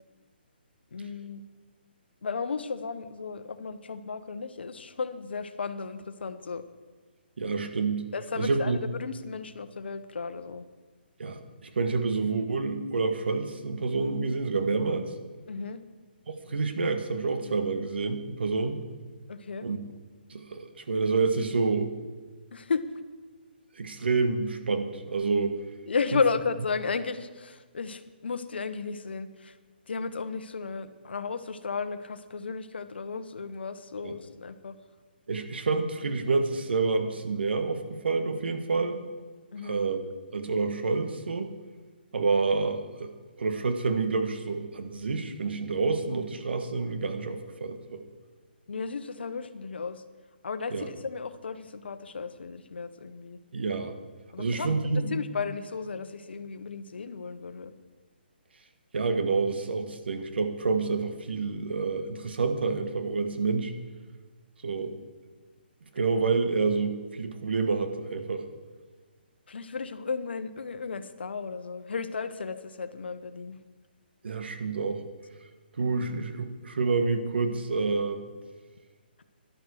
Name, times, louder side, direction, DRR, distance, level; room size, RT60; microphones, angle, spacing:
voice 1, 0.9-1.4 2.2-6.7 8.1-10.6 15.5-15.8 19.3-19.7 22.5-22.9 25.9-29.6 29.9-34.8 39.5-39.8 48.7-50.0 50.4-53.4 54.3-54.7 55.1-57.7 69.5-73.6 74.7-74.8, left 5 dB, 75° left, 12 dB, 1.1 m, -34 dB
voice 2, 7.4-8.1 8.3-8.8 11.2-15.1 16.3-18.8 19.6-19.8 20.3-21.9 23.7-25.6 26.1-26.2 34.0-34.1 35.3-39.1 39.6-40.0 40.3-41.5 42.1-43.1 43.4-48.0 50.7-50.9 53.5-53.9 54.4-55.1 58.9-63.7 64.6-65.0 65.9-68.4 74.2-75.0 75.8-78.2, right 4 dB, 70° right, 8 dB, 1.7 m, -28 dB
12.0 x 11.5 x 6.5 m, 1.4 s
hypercardioid pair, 155°, 6 cm